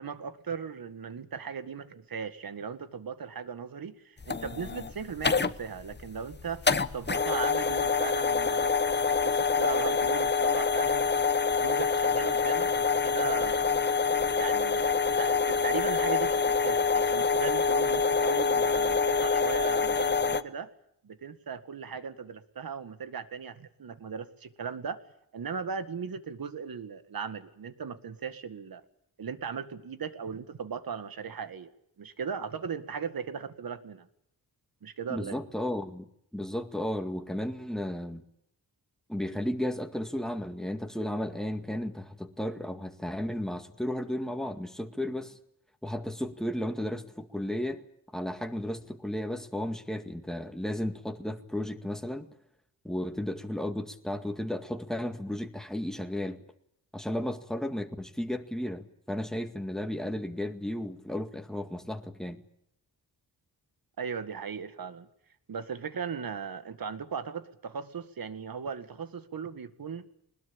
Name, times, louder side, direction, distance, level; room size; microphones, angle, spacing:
voice 1, 0.0-11.1 11.6-13.8 14.4-20.7 21.0-25.0 25.3-28.8 29.2-31.7 32.0-34.1 34.8-35.4 64.0-65.1 65.5-70.1, right 6 dB, 60° right, 1.9 m, -37 dB
sound 1, 4.2-20.4, left 5 dB, 25° left, 1.0 m, -26 dB
voice 2, 35.1-36.1 36.3-38.2 39.1-45.4 45.8-47.8 48.1-52.3 52.8-56.4 56.9-62.4, left 1 dB, ahead, 2.0 m, -34 dB
22.5 x 20.5 x 8.8 m
wide cardioid pair, 100°, 39 cm